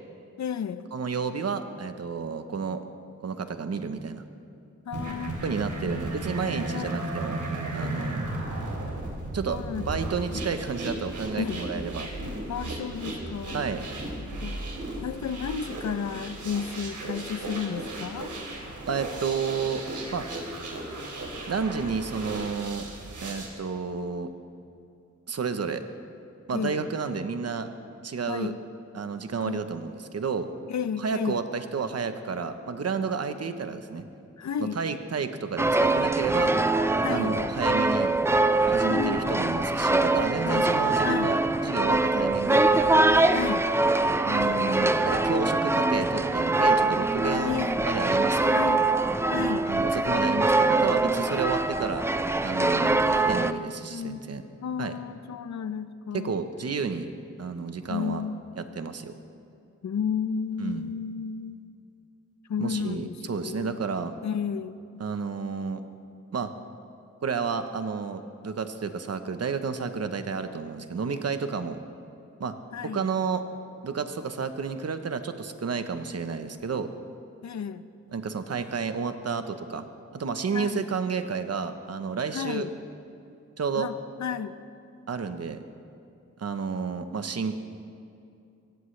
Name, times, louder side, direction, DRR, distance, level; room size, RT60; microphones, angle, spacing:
voice 1, 0.4-0.8 4.9-5.4 6.7-7.0 8.0-8.1 9.5-10.0 10.3-10.5 11.4-11.6 12.5-13.6 14.4-14.5 15.0-18.3 26.5-26.9 28.3-28.6 29.4-29.6 30.7-31.4 34.4-34.8 37.0-37.3 38.9-39.4 40.4-40.7 41.0-41.4 43.3-43.6 47.4-47.8 48.5-48.8 49.3-49.7 52.6-52.9 53.9-54.2 54.6-56.3 57.9-58.4 59.8-61.6 62.5-63.8 64.2-64.8 72.7-73.0 77.4-77.8 80.5-80.9 82.3-82.7 83.8-83.9 84.2-84.5, left 7 dB, 70° left, 12 dB, 0.7 m, -32 dB
voice 2, 0.9-2.8 3.2-4.2 5.4-7.4 7.7-8.3 9.3-12.1 13.5-13.8 18.9-19.8 20.1-20.3 21.5-22.9 23.2-24.3 25.3-25.8 26.5-27.7 28.0-28.5 28.9-30.5 31.0-34.0 34.7-36.5 37.1-38.1 38.6-42.6 44.2-48.6 49.7-52.0 52.4-54.4 54.8-55.0 56.1-57.1 57.4-58.2 58.6-59.1 60.6-60.9 62.6-64.1 65.0-65.8 66.3-66.5 67.2-71.8 72.4-72.6 72.9-73.4 73.8-76.9 78.1-79.9 80.1-82.7 83.6-83.9 85.1-85.6 86.4-87.6, right 5 dB, 55° right, 9 dB, 1.0 m, -31 dB
sound 1, 4.9-23.5, right 2 dB, 90° right, 2.9 m, -35 dB
sound 2, 35.6-53.5, right 2 dB, 10° right, 0.4 m, -23 dB
23.0 x 17.5 x 3.3 m, 2.6 s
wide cardioid pair, 135°, 29 cm